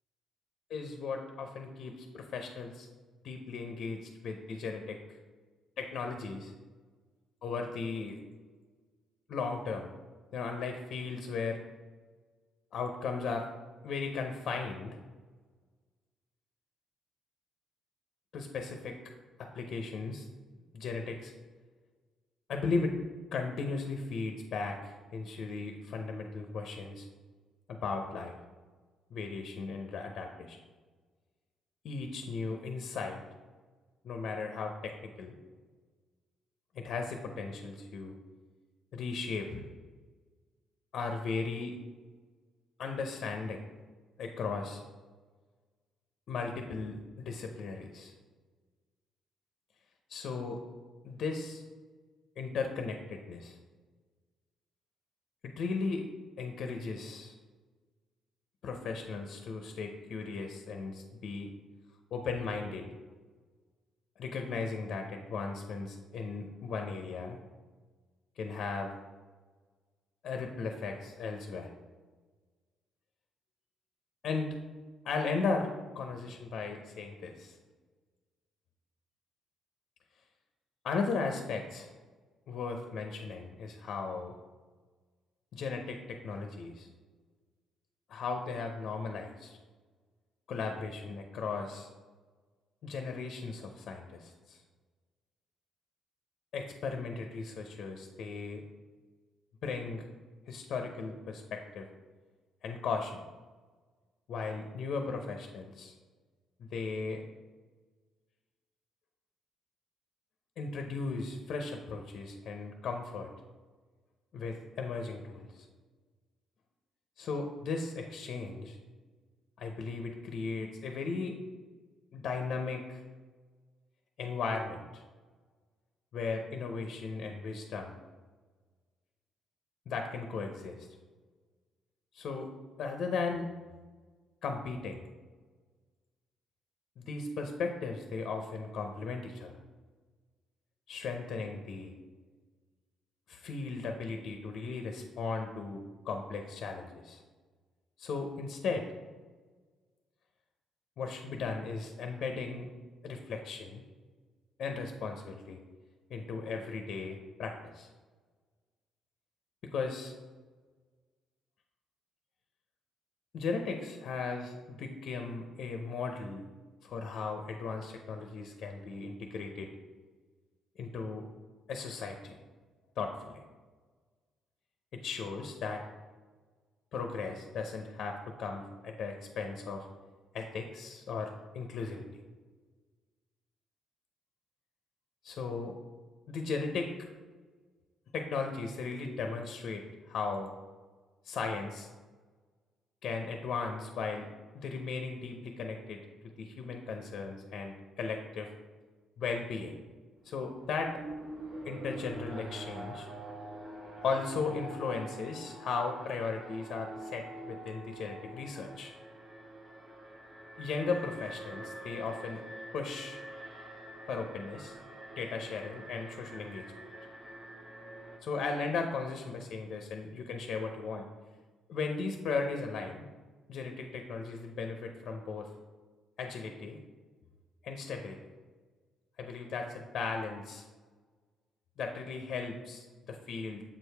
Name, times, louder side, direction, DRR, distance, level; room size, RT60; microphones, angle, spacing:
voice 1, 0.7-2.9 3.2-5.0 5.8-6.5 7.4-8.2 9.3-9.9 10.3-11.6 12.7-13.5 13.8-15.0 18.3-18.9 19.4-20.3 20.7-21.3 22.5-22.9 23.3-27.1 27.7-28.3 29.1-30.6 31.8-33.2 34.0-35.4 36.7-38.1 38.9-39.7 40.9-41.7 42.8-43.6 44.2-44.8 46.3-48.1 50.1-50.6 51.0-51.6 52.4-53.6 55.4-56.1 56.4-57.3 58.6-61.5 62.1-62.8 64.2-67.4 68.4-68.9 70.2-71.7 74.2-74.5 75.0-75.7 75.9-77.6 80.8-81.9 82.5-84.4 85.5-86.9 88.1-89.6 90.5-91.9 92.8-94.6 96.5-98.6 99.6-100.0 100.5-101.9 102.6-103.2 104.3-105.9 106.6-107.2 110.6-113.3 114.3-115.7 117.2-118.8 119.6-121.4 122.1-123.0 124.2-125.0 126.1-128.0 129.9-130.8 132.1-132.5 132.8-133.5 134.4-135.0 137.0-139.5 140.9-141.9 143.3-145.8 146.0-147.2 148.0-148.8 151.0-152.7 153.0-153.8 154.6-155.6 156.1-157.9 159.7-160.1 163.3-166.4 166.8-169.7 170.8-171.2 171.7-172.3 173.0-173.4 174.9-175.8 176.9-179.9 180.3-182.0 185.2-185.7 186.3-186.9 188.1-190.5 191.2-191.9 193.0-194.3 194.5-196.0 196.4-198.5 199.2-199.8 200.2-200.9 201.6-203.1 204.0-208.9 210.6-212.4 212.7-213.2 214.1-214.8 215.1-216.6 218.2-221.0 221.7-223.0 223.5-225.5 226.2-226.8 227.6-228.2 229.2-230.7 231.8-233.6, left 4 dB, 65° left, 4 dB, 0.7 m, -36 dB
Alarm, 200.3-218.2, right 1 dB, 45° right, 1.3 m, -46 dB
7.3 x 4.7 x 3.4 m, 1.4 s
cardioid pair, 90°, 0 cm